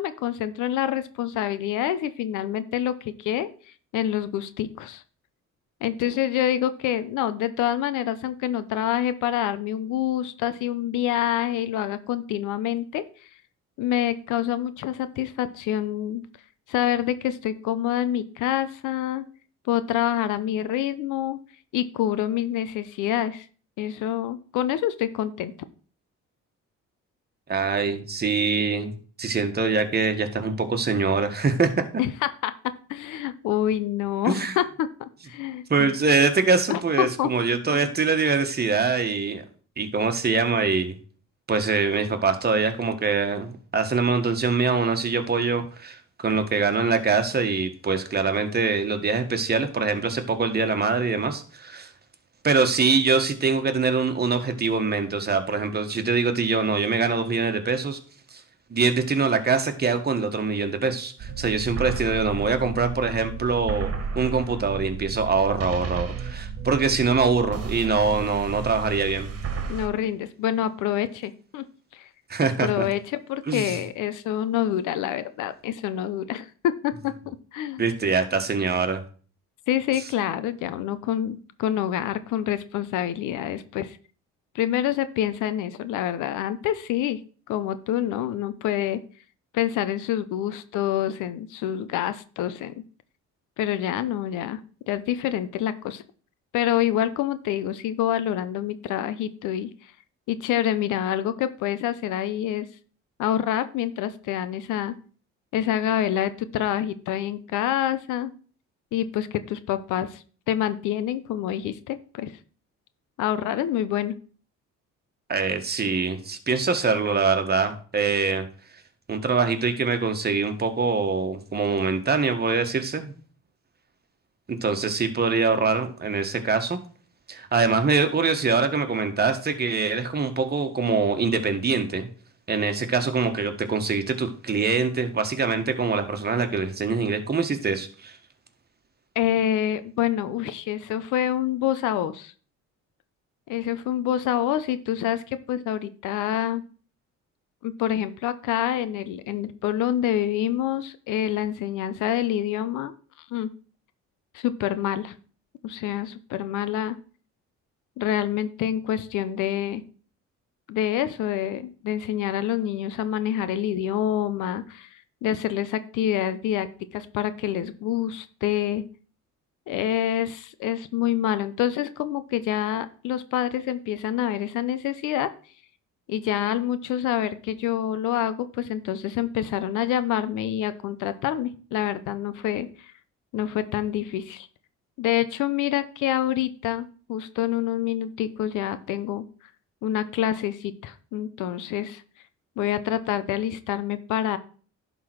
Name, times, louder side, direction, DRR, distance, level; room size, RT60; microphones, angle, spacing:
voice 1, 0.0-3.5 3.9-5.0 5.8-13.0 13.8-16.2 16.7-19.3 19.7-21.4 21.7-23.5 23.8-25.5 32.0-32.5 32.9-35.9 36.7-37.3 37.7-37.9 69.7-71.6 71.9-72.1 72.6-77.1 77.5-77.8 79.7-84.0 84.5-87.2 87.5-89.0 89.5-92.7 93.6-94.6 94.9-96.0 96.5-99.7 100.3-102.7 103.2-104.9 105.5-108.3 108.9-112.3 113.2-114.2 139.2-142.3 143.5-146.6 147.6-152.9 153.3-153.5 154.3-155.2 155.6-157.0 158.0-159.8 160.7-166.7 166.9-168.8 169.7-175.3 176.1-182.9 183.3-184.5 185.0-189.2 189.8-192.0 192.6-194.4, left 11 dB, 90° left, 13 dB, 0.7 m, -27 dB
voice 2, 27.5-31.8 34.2-34.5 35.7-39.4 39.8-41.0 41.5-51.9 52.4-58.0 58.7-63.9 64.1-69.3 72.3-72.8 73.5-73.8 77.8-79.0 115.3-118.5 119.1-123.1 124.5-126.8 127.3-132.1 132.5-138.2, right 4 dB, 30° right, 7 dB, 1.5 m, -24 dB
sound 1, 61.2-69.9, right 6 dB, 50° right, 1.6 m, -33 dB
11.0 x 3.9 x 6.1 m, 0.41 s
cardioid pair, 90°, 30 cm